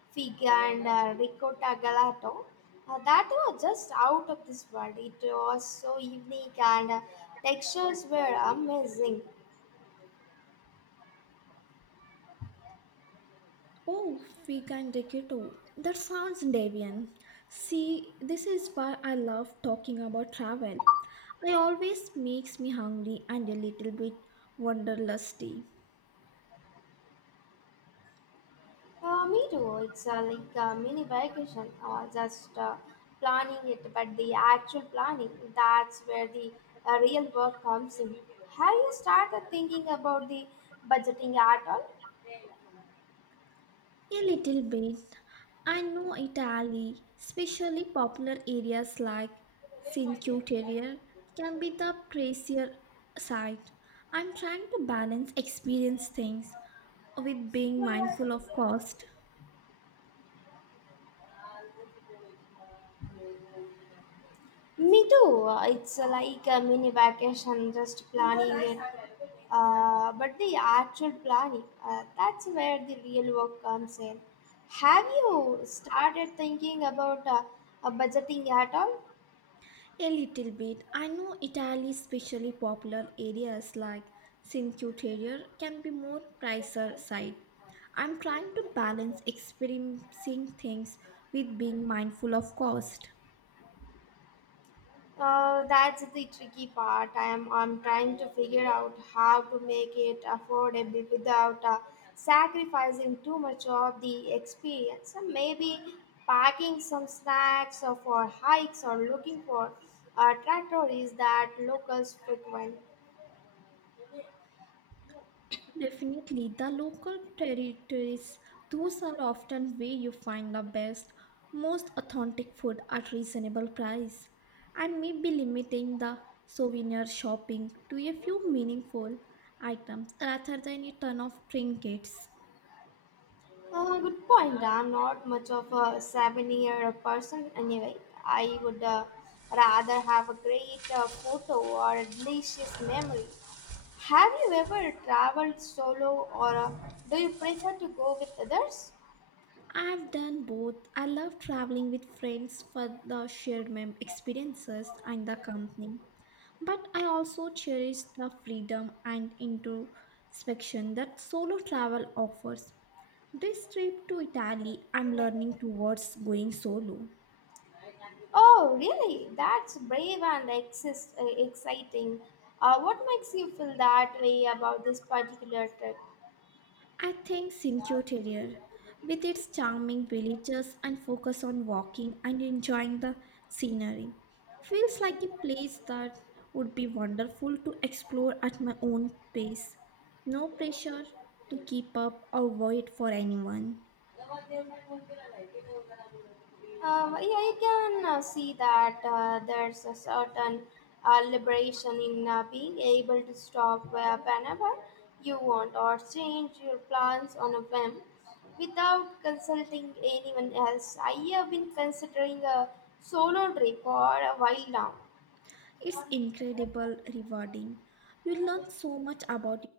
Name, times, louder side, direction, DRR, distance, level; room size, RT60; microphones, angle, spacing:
voice 1, 0.2-2.4 2.9-7.0 7.4-9.2 20.9-21.0 29.0-32.3 32.6-32.8 33.2-36.5 36.8-38.2 38.6-40.5 40.9-41.9 42.3-42.4 49.8-50.2 50.6-50.7 57.8-58.2 58.5-58.6 61.4-61.7 63.1-63.7 64.8-74.2 74.7-77.4 77.8-79.0 90.2-90.3 95.2-101.8 102.3-105.9 106.3-109.7 110.2-112.8 114.1-114.2 133.6-137.9 138.2-139.1 139.5-143.3 144.0-146.7 147.1-148.7 154.1-154.2 154.9-155.0 165.1-165.3 167.8-172.2 172.6-175.9 177.8-178.5 190.6-190.7 191.6-191.7 194.2-196.2 196.6-200.6 201.0-203.2 203.5-204.8 205.2-207.9 208.6-212.7 213.1-214.9 215.9-216.0, left 10 dB, 55° left, 11 dB, 0.6 m, -28 dB
voice 2, 13.9-20.8 21.4-24.2 24.6-25.6 44.1-49.3 49.9-51.0 51.4-52.8 53.2-53.6 53.9-56.5 57.2-59.1 79.6-84.0 84.5-87.3 87.7-90.9 91.3-93.1 115.7-121.3 121.5-124.1 124.7-126.2 126.5-129.2 129.6-132.1 149.6-156.1 156.4-160.0 160.3-162.6 163.3-167.1 177.0-178.6 178.8-183.3 183.5-184.1 184.6-189.7 190.3-191.1 191.5-193.8 208.4-208.5 215.5-217.8 218.0-219.7, right 5 dB, 25° right, 10 dB, 0.5 m, -34 dB
sound 1, 139.2-144.9 146.3-148.6, right 4 dB, 70° right, 1.5 m, -48 dB
16.0 x 5.9 x 7.2 m, 0.63 s
wide cardioid pair, 180°, 47 cm